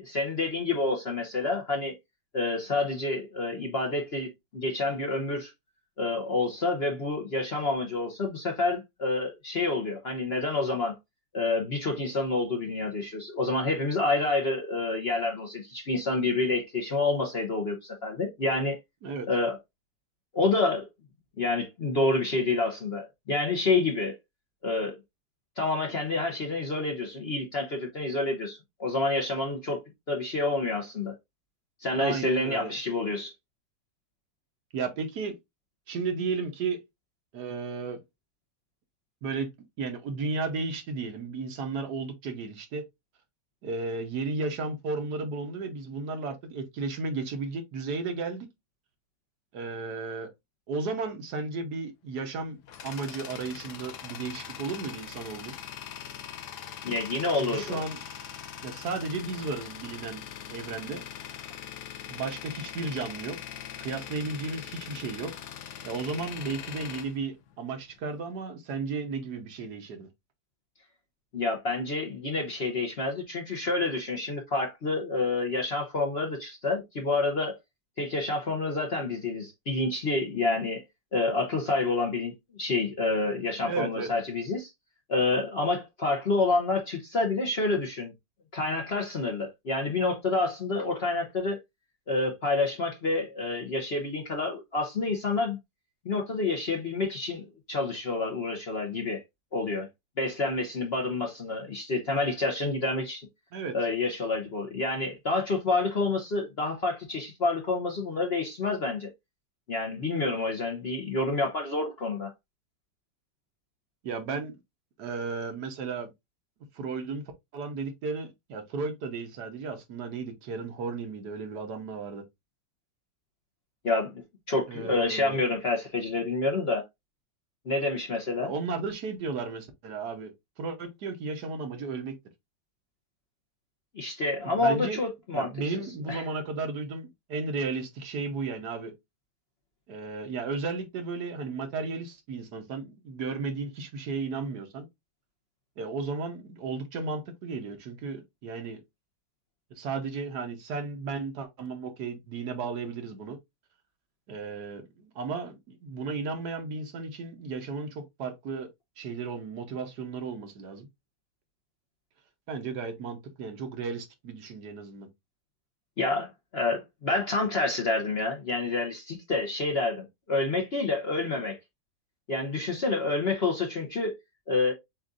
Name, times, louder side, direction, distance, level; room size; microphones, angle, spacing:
voice 1, 0.0-1.9 2.3-5.5 6.0-11.0 11.3-18.8 19.3-19.6 20.3-20.9 21.4-24.2 24.6-25.0 25.6-29.8 30.1-31.1 31.8-33.3 56.8-57.8 71.3-77.6 78.0-80.8 81.1-84.7 85.1-88.1 88.5-91.6 92.1-95.6 96.0-99.2 99.5-99.9 100.2-103.3 103.7-109.1 109.7-112.3 123.8-124.2 124.5-126.8 127.6-128.5 133.9-135.5 136.1-136.2 166.0-171.6 172.3-174.1 174.5-174.7, left 3 dB, 45° left, 0.8 m, -28 dB
voice 2, 32.0-32.7 34.7-35.4 35.9-36.8 37.3-38.0 39.2-39.5 39.8-42.8 43.6-48.5 49.5-50.3 50.7-52.6 52.8-55.5 57.4-58.0 58.6-60.2 60.5-61.0 62.1-63.4 63.8-65.3 65.8-70.1 83.6-84.1 103.5-103.7 114.0-114.6 115.0-116.1 116.7-122.2 124.7-125.4 128.4-130.3 130.6-132.2 134.4-135.0 135.3-138.9 139.9-144.9 145.8-148.8 149.8-153.4 154.3-158.7 159.0-160.9 162.5-165.1, right 4 dB, 65° right, 1.4 m, -34 dB
Tools, 52.2-68.0, left 9 dB, 70° left, 1.2 m, -42 dB
7.2 x 2.5 x 2.5 m
omnidirectional pair, 1.9 m